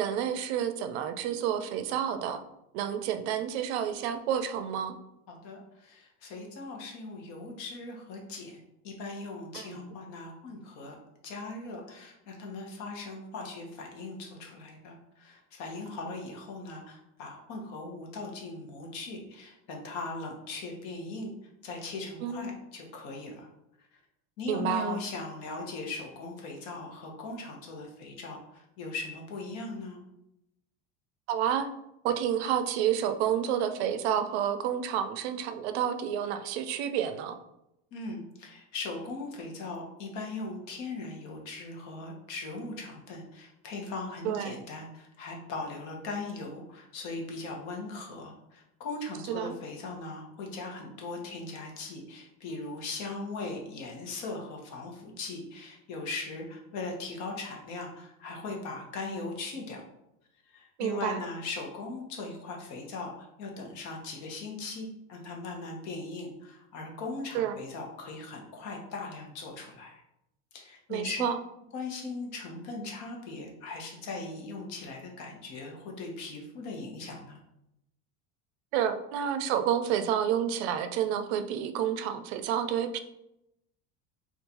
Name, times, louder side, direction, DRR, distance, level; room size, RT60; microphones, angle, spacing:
voice 1, 0.0-2.4 2.7-5.0 9.5-9.9 22.2-22.5 24.5-25.0 31.3-31.7 32.0-37.4 44.2-44.6 49.3-49.5 60.8-61.2 67.3-67.5 70.9-71.4 78.7-83.0, right 9 dB, 85° right, 9 dB, 0.5 m, -29 dB
voice 2, 5.3-11.0 11.2-21.3 21.6-23.5 23.9-24.0 24.4-30.0 37.9-59.8 60.5-70.0 70.5-71.3 71.7-77.4, left 3 dB, 55° left, 1 dB, 0.9 m, -39 dB
3.6 x 2.4 x 2.8 m, 0.83 s
cardioid pair, 160°, 32 cm